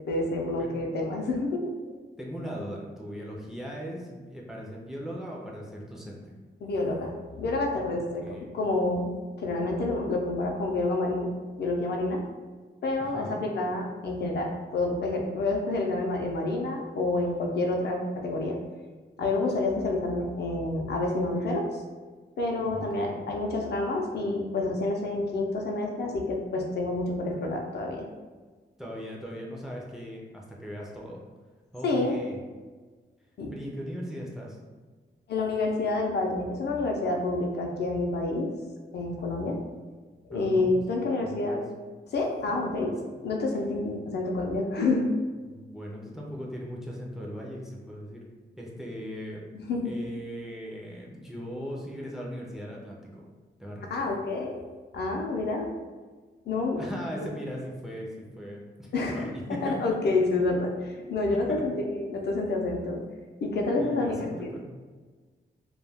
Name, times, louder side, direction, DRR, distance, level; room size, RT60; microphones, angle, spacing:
voice 1, 0.1-1.8 6.6-9.1 9.4-11.3 11.6-12.2 12.8-18.6 19.2-21.7 22.4-28.1 31.8-32.2 33.4-33.5 35.3-38.5 38.9-39.6 40.3-41.6 42.1-42.9 43.2-45.2 49.7-49.9 53.9-54.6 54.9-55.7 56.5-56.8 57.2-57.3 58.9-59.3 59.6-60.7 61.1-63.0 63.4-64.5, left 2 dB, 70° left, 0 dB, 0.5 m, -28 dB
voice 2, 2.2-6.3 7.7-8.5 13.0-13.4 22.6-23.2 28.8-31.2 31.7-32.4 33.5-34.6 40.3-41.6 45.5-48.2 48.6-49.4 49.8-53.3 53.6-54.2 56.8-60.2 61.5-61.6 63.8-64.6, equal, ahead, -2 dB, 0.4 m, -39 dB
2.2 x 2.2 x 3.3 m, 1.4 s
wide cardioid pair, 155°, 18 cm